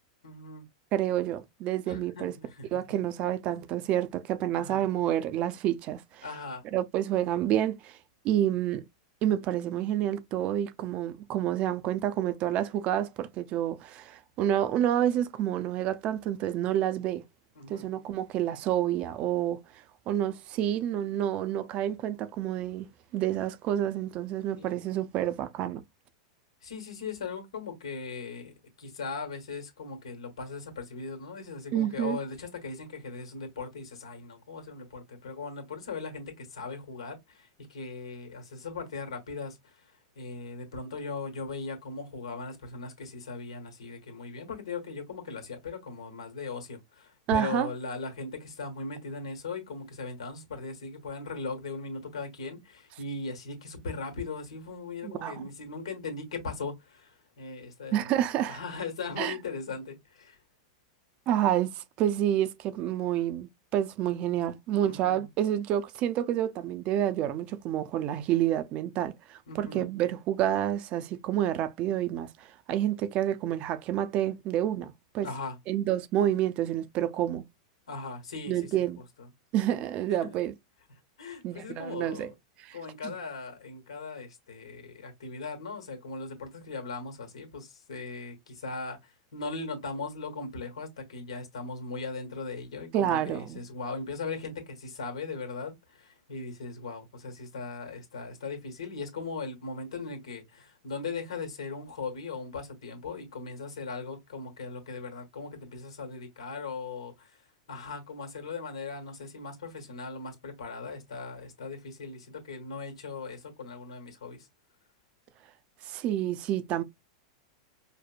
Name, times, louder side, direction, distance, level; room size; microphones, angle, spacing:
voice 1, 0.2-0.7 1.9-2.8 4.5-4.9 6.2-6.6 17.5-17.9 24.6-24.7 26.6-58.1 58.5-60.4 64.8-65.3 69.5-69.9 75.2-75.6 77.9-78.9 80.2-80.4 81.2-82.3 82.7-107.4 107.7-114.5, left 4 dB, 80° left, 1.3 m, -39 dB
voice 2, 0.9-2.3 2.7-6.2 6.7-8.0 8.2-8.8 9.2-17.2 17.7-19.6 20.1-22.9 23.1-25.8 31.7-32.2 47.3-47.7 55.0-55.3 57.9-58.6 59.2-59.3 61.3-75.3 75.7-77.4 78.5-79.0 79.5-80.5 81.4-82.3 82.6-82.8 83.0-83.1 92.9-93.6 115.8-116.8, right 11 dB, 40° right, 0.5 m, -29 dB
5.0 x 2.1 x 2.4 m
hypercardioid pair, 110°, 3 cm